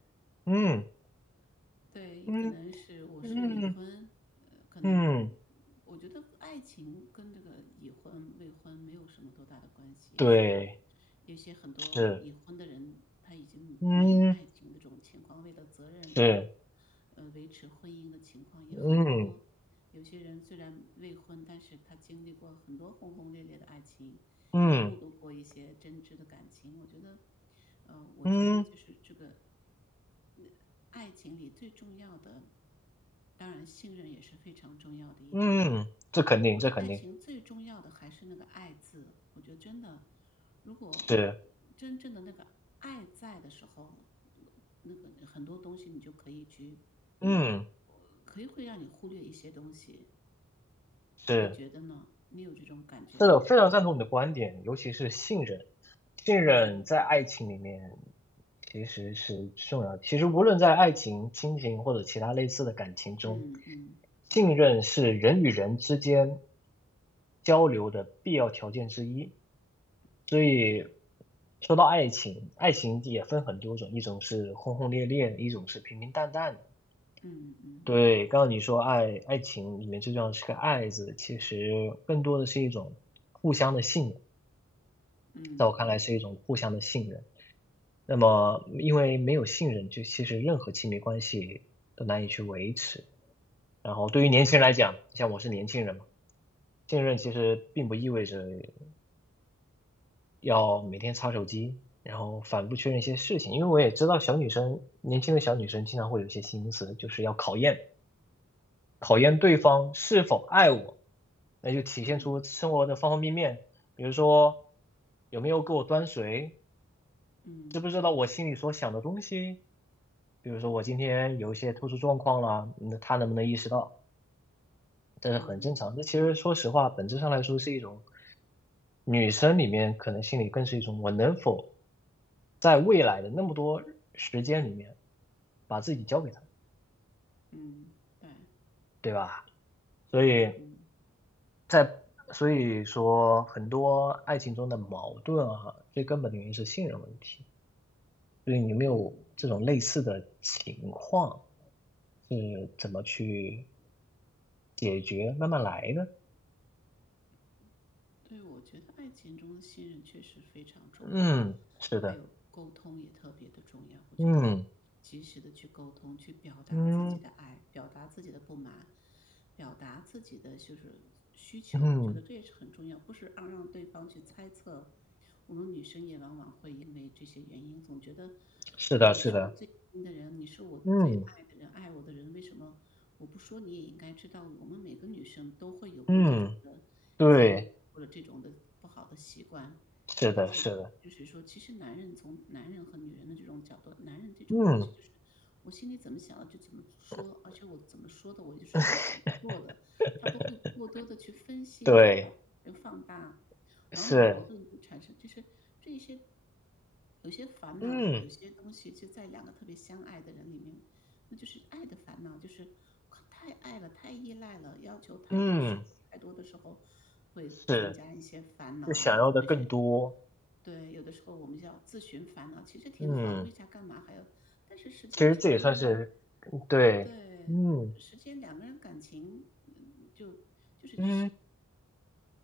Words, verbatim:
嗯。对，可嗯，能是我是已嗯。婚，呃，可能嗯。我觉得爱情跟这个已婚未婚没有什么多大的关系。也许对。有些很多是。已婚的人，他已经没有嗯。爱情的这种情况，为了责任，为了，是。呃，维持婚姻的情况也很嗯。多。有些人虽然未婚，但是他经历过很多轰轰烈烈的爱情，也目嗯。睹过一些真挚的感情。我觉得呃，我觉得嗯。就是这个呃，爱情里最重要的当然信任也是非常重要的一点。嗯，这肯定我觉得爱这肯定。情最重要的还是那个爱字，我觉得真的，如果是。真正的那个爱在的时候，那个很多东西你就可以去嗯。可以会让你忽略一些东西。你是。觉得呢？你有这种感觉是的，吗？非常赞同你的观点，尤其是信任。信任在爱情里面其实是重要的。其实无论在爱情、亲情或者其他类似的感情中，嗯嗯。信任是人与人之间交流的必要条件之一。所以说到爱情，爱情也分很多种，一种是轰轰烈烈的，一种是平平淡淡的。嗯嗯。对，刚刚你说爱爱情里面最重要的是个爱字，其实更多的是一种互相的信任。在我看来嗯嗯。是一种互相的信任。那么因为没有信任，就其实任何亲密关系都难以去维持。然后对于年轻人来讲，像我是年轻人嘛，信任其实并不意味着要每天擦手机，然后反复确认一些事情。因为我也知道小女生年轻的小女生经常会有一些心思，就是要考验考验对方是否爱我，那就体现出生活的方方面面。比如说有没有给我端水？知嗯。不知道我心里所想的东西？比如说我今天有一些特殊状况了，那她能不能意识到？这是很正嗯。常，这其实说实话，本质上来说是一种女生里面可能心里更是一种我能否在未来的那么多时间里面，把自己交给她。嗯，对。对吧？所以嗯。在所以说很多爱情中的矛盾啊，最根本的原因是信任问题。所以你有没有嗯。这种类似的情况？是怎么去解决，慢慢来的？对，我觉得爱情中的信任确实非常重要。嗯，是的。还有沟通也特别地重要，我觉得嗯。及时地去沟通，去表达自己嗯。的爱，表达自己的不满，表达自己的就是需求，我觉得嗯。这也是很重要。不是让让对方去猜测，我们女生也往往会因为这些原因，总觉得，是呃，的是的。你是我最亲的人，你是我最嗯。爱的人，爱我的人，为什么我不说你也应该知道，我们每个女生都会有过这种嗯，的经历，对。或者这种的不好的习惯。是的是的。就是说其实男人从男人和女人的这种角度，男人这种东西嗯。就是我心里怎么想的就怎么说，而且我怎么说的，我就是我怎么做的，他不会过多地去分析去考对。虑放大，往往矛是。盾就产生就是这些有些烦恼，有嗯。些东西就在两个特别相爱的人里面，那就是爱的烦恼，就是太爱了，太依赖了，要求太多，需嗯。求太多的时候，会增是。加一些烦就恼。想要的更多。对，有的时候我们就要自寻烦恼，其实挺好，嗯。为啥干嘛还要但是实际上其实这也算是对，对，嗯。时间两个人感情，嗯，就就是是嗯。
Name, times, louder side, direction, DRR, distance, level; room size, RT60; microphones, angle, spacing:
voice 1, 0.5-0.8 2.3-2.5 3.2-3.7 4.8-5.3 10.2-10.7 11.8-12.2 13.8-14.3 16.2-16.4 18.7-19.3 24.5-24.9 28.2-28.6 35.3-35.9 36.1-37.0 40.9-41.3 47.2-47.6 51.2-51.5 53.2-55.6 56.2-57.9 58.7-63.4 64.3-66.4 67.4-69.3 70.3-70.9 71.7-76.6 77.9-82.9 83.4-84.1 85.6-87.2 88.1-91.6 92.0-93.0 93.8-96.0 96.9-98.9 100.4-101.8 102.1-107.8 109.0-110.9 111.6-113.6 114.0-114.5 115.3-116.5 117.7-119.6 120.4-123.9 125.2-128.0 128.2-128.3 129.1-131.6 132.6-133.8 134.2-134.9 135.7-136.3 139.0-139.4 140.1-140.5 141.7-141.9 142.3-147.3 148.5-149.1 149.4-151.3 152.3-153.6 154.8-156.1 161.0-162.1 164.2-164.6 166.7-167.2 171.7-172.2 178.8-179.5 180.8-181.2 186.1-186.5 187.2-187.6 190.1-190.9 194.5-194.8 198.7-199.4 200.0-200.1 201.9-202.2 203.9-204.4 207.8-208.2 215.3-215.8 217.7-217.9 218.9-220.1 223.0-223.4 225.2-226.0 226.5-227.1 227.5-227.9 231.0-231.3, left 1 dB, 10° left, 15 dB, 0.9 m, -27 dB
voice 2, 1.9-4.1 4.4-5.1 5.9-10.3 11.0-16.4 16.8-19.4 19.9-24.2 24.4-27.2 27.5-29.4 30.4-30.5 30.9-32.5 33.4-35.7 36.6-40.0 40.6-41.1 41.8-42.4 42.8-44.0 44.3-44.5 44.8-46.8 47.9-50.0 51.4-53.4 56.4-56.9 63.2-64.0 70.4-70.9 77.2-77.9 85.3-85.7 94.2-94.5 112.1-112.4 117.4-117.9 125.4-125.8 137.5-137.9 138.2-138.5 140.2-140.7 148.8-149.3 157.6-157.7 158.2-161.3 162.0-164.5 165.0-174.9 175.2-179.7 179.9-186.4 186.6-187.1 187.4-187.6 187.9-188.6 188.8-189.8 190.1-190.6 191.0-199.0 199.4-202.1 202.6-203.3 203.7-206.2 207.2-210.8 211.3-215.7 216.1-219.7 220.6-226.0 227.0-230.4 230.8-231.3, left 2 dB, 40° left, 6 dB, 2.9 m, -48 dB
13.0 x 9.5 x 7.5 m, 0.42 s
head